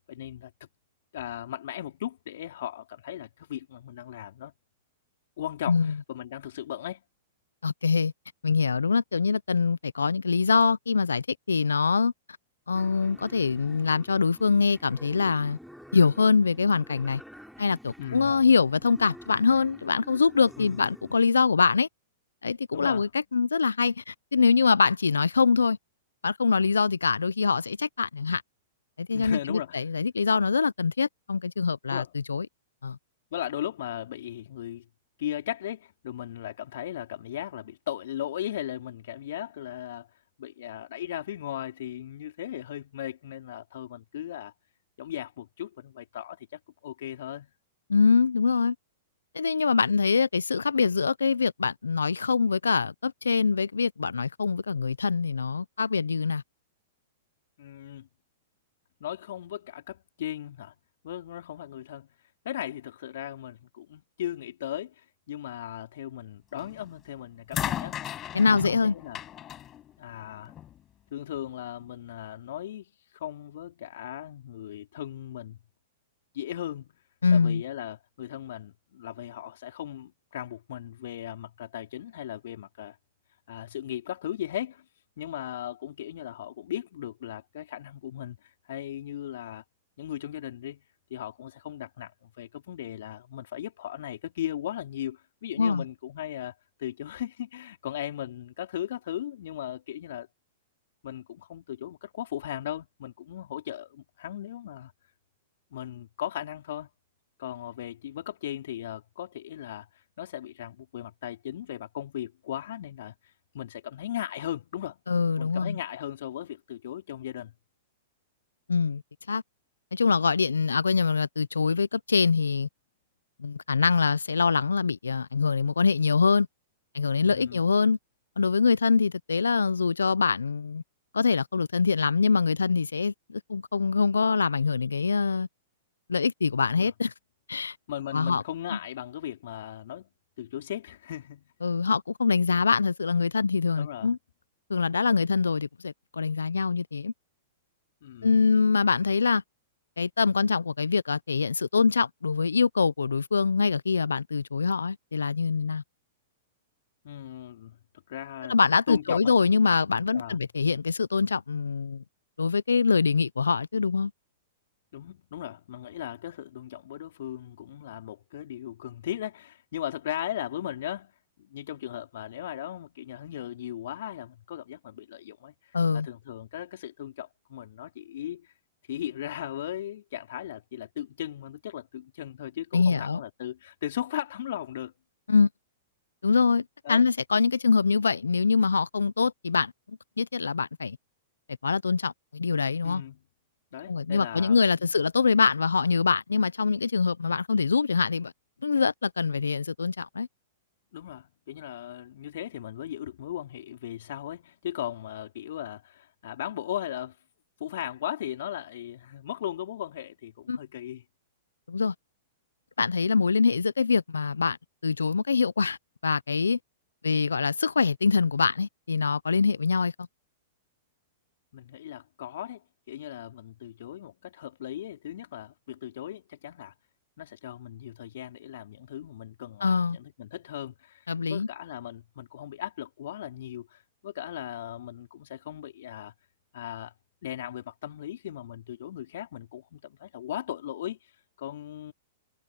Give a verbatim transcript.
Vậy nên là thực à, mạnh mẽ một chút để họ cảm thấy là cái việc mà mình đang làm nó quan trọng Ừm. và mình đang thực sự bận ấy. Ô kê, mình hiểu. Đúng là, kiểu như là, cần phải có những cái lý do khi mà giải thích thì nó, ờ, có thể làm cho đối phương nghe cảm thấy là hiểu hơn về cái hoàn cảnh này, hay là, kiểu, cũng, Ừm. ơ, hiểu và thông cảm cho bạn hơn. Chứ bạn không giúp được thì Ừm. bạn cũng có lý do của bạn ấy. Đấy, thì cũng Đúng là một rồi. cái cách rất là hay. Chứ nếu như mà bạn chỉ nói không thôi, bạn không nói lý do gì cả, đôi khi họ sẽ trách bạn chẳng hạn. Thế thế cho nên cái Đúng việc rồi. giải giải thích lý do nó rất là cần thiết trong cái trường hợp Đúng là rồi. từ chối. Ờ. Với lại đôi lúc mà bị người kia trách ấy, rồi mình lại cảm thấy là cảm giác là bị tội lỗi, hay là mình cảm giác là bị, à, đẩy ra phía ngoài thì như thế thì hơi mệt, nên là thôi mình cứ, à, dõng dạc một chút và bày tỏ thì chắc cũng ô kê thôi. Ừm, đúng rồi. Thế thế nhưng mà bạn thấy cái sự khác biệt giữa cái việc bạn nói không với cả cấp trên, với cái việc bạn nói không với cả người thân thì nó khác biệt như thế nào? Ừm. Nói không với cả cấp trên hả? Với nói không phải người thân. Cái này thì thực sự ra mình cũng chưa nghĩ tới, nhưng mà theo mình đoán á, theo mình cảm nhận á, Cái thì nào dễ có hơn? thể là, à, thường thường là mình, à, nói không với cả người thân mình dễ hơn. Tại vì Ừm. á là người thân mình là vì họ sẽ không ràng buộc mình về, à, mặt, à, tài chính hay là về mặt, à, à, sự nghiệp các thứ gì hết. Nhưng mà cũng, kiểu như là, họ cũng biết được là cái khả năng của mình, hay như là những người trong gia đình đi, thì họ cũng sẽ không đặt nặng về cái vấn đề là mình phải giúp họ này cái kia quá là nhiều. Ví dụ Đúng như là rồi. mình cũng hay, à, từ chối con em mình các thứ, các thứ, nhưng mà, kiểu như là, mình cũng không từ chối một cách quá phũ phàng đâu, mình cũng hỗ trợ hắn nếu mà mình có khả năng thôi. Còn, ờ, về chi với cấp trên thì, ờ, có thể là nó sẽ bị ràng buộc về mặt tài chính, về mặt công việc quá nên là mình sẽ cảm thấy ngại hơn đúng rồi, Ừ, mình đúng cảm rồi. thấy ngại hơn so với việc từ chối trong gia đình. Ừm, chính xác. Nói chung là gọi điện à, quên nhầm, là từ chối với cấp trên thì, ừm, khả năng là sẽ lo lắng là bị, ờ, ảnh hưởng đến mối quan hệ nhiều hơn, ảnh hưởng đến lợi ích Ừm. nhiều hơn. Còn đối với người thân thì thực tế là dù cho bạn có thể là không được thân thiện lắm, nhưng mà người thân thì sẽ không không không có làm ảnh hưởng đến cái, ơ, lợi ích gì của bạn Đúng rồi. hết. Mình Và mình mình họ không cũng ngại bằng cái việc mà nói từ chối sếp. Ừ, họ cũng không đánh giá bạn, thật sự là người thân thì thường là Đúng rồi. cũng thường là đã là người thân rồi thì cũng sẽ có đánh giá nhau như thế. Ừm. Ừm, mà bạn thấy là cái tầm quan trọng của cái việc, à, thể hiện sự tôn trọng đối với yêu cầu của đối phương ngay cả khi là bạn từ chối họ ấy, thì là như thế nào? Ừm, thực Tức ra là bạn đã từ tôn chối trọng ấy rồi nhưng mà bạn vẫn cần à. phải thể hiện cái sự tôn trọng, ừm, đối với cái lời đề nghị của họ chứ, đúng không? Đúng, đúng rồi, mình nghĩ là cái sự tôn trọng với đối phương cũng là một cái điều cần thiết đấy. Nhưng mà thực ra ấy là với mình nhá, như trong trường hợp mà nếu ai đó, kiểu như, hắn nhờ nhiều quá hay là mình có cảm giác mình bị lợi dụng ấy, là Ừ. thường thường cái cái sự tôn trọng của mình nó chỉ thể hiện ra với trạng thái là chỉ là tượng trưng, mang tính chất là tượng trưng thôi chứ Mình cũng không hẳn hiểu. là từ từ xuất phát tấm lòng được. Ừm, đúng rồi, chắc chắn Đấy. là sẽ có những cái trường hợp như vậy. Nếu như mà họ không tốt thì bạn cũng không nhất thiết là bạn phải phải quá là tôn trọng cái điều đấy, đúng không? Ừm, đấy, Xong rồi nhưng nên mà có những là người là thật sự là tốt với bạn và họ nhờ bạn, nhưng mà trong những cái trường hợp mà bạn không thể giúp chẳng hạn thì bạn cũng rất là cần phải thể hiện sự tôn trọng đấy. Đúng rồi, kiểu như là, như thế thì mình mới giữ được mối quan hệ về sau ấy, chứ còn mà, kiểu, à, à, bán bổ hay là phũ phàng quá thì nó lại mất luôn cái mối quan hệ thì cũng Ừm. hơi kỳ. Đúng rồi. Bạn thấy là mối liên hệ giữa cái việc mà bạn từ chối một cách hiệu quả và cái về, gọi là, sức khỏe tinh thần của bạn ấy, thì nó có liên hệ với nhau hay không? Mình nghĩ là có đấy, kiểu như là, mình từ chối một cách hợp lý ấy. Thứ nhất là việc từ chối ấy chắc chắn là nó sẽ cho mình nhiều thời gian để làm những thứ mà mình cần làm, Ờ. những thứ mình thích hơn. Hợp Với lý. cả là mình mình cũng hông bị áp lực quá là nhiều, với cả là mình cũng sẽ không bị, à, à, đè nặng về mặt tâm lý khi mà mình từ chối người khác, mình cũng không cảm thấy là quá tội lỗi. Còn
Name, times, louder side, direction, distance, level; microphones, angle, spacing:
voice 1, 0.1-0.7 1.1-4.5 5.4-7.0 18.0-18.4 20.6-20.8 22.7-23.1 29.1-29.9 31.9-32.1 33.3-34.9 35.2-40.1 40.4-44.5 45.0-47.5 57.6-58.1 59.0-60.7 61.0-62.1 62.4-68.0 68.4-69.2 70.0-70.5 71.1-72.9 73.2-75.6 76.3-76.9 77.3-83.0 83.5-84.8 85.2-88.4 88.7-89.6 90.0-90.8 91.1-100.3 101.0-104.9 105.7-106.9 107.4-109.9 110.2-113.1 113.5-115.0 115.3-117.5 127.2-127.6 136.7-136.9 137.9-140.1 140.4-141.4 143.7-144.1 148.0-148.4 157.0-157.8 158.1-158.6 158.9-159.3 160.1-160.4 164.9-171.1 171.4-175.5 175.9-178.5 178.9-184.9 186.8-187.1 192.8-193.2 193.7-194.9 200.9-207.2 207.6-211.0 221.5-226.7 227.2-236.1 236.5-236.9 237.2-241.0 241.4-241.9, left 11 dB, 60° left, 4.7 m, -37 dB
voice 2, 7.6-8.1 8.4-12.1 12.7-15.6 15.9-17.2 17.6-21.9 22.4-25.8 26.2-28.4 29.0-32.5 32.8-33.0 47.9-48.7 49.3-56.4 68.3-68.9 77.2-77.6 95.6-95.8 115.1-115.8 118.7-119.0 119.3-119.4 119.9-122.7 123.4-126.5 126.9-128.0 128.4-130.8 131.1-135.5 136.1-137.1 137.5-137.7 138.1-138.4 138.7-138.8 141.6-144.2 144.7-147.1 148.2-149.4 150.0-155.8 158.5-162.0 162.4-164.1 175.7-176.1 182.7-183.2 185.3-185.5 186.2-189.7 190.2-191.0 191.6-193.0 193.9-198.3 198.6-200.3 210.5-210.6 211.7-211.9 212.8-214.6 214.8-215.8 216.0-216.6 217.0-219.9 229.6-230.0 231.1-231.5, left 5 dB, 80° left, 0.8 m, -24 dB
sound 1, 12.7-21.3, equal, ahead, 7.1 m, -49 dB
sound 2, 66.6-66.9 67.5-70.8 71.8-71.9, left 12 dB, 30° left, 6.1 m, -36 dB
figure-of-eight pair, 110°, 0 cm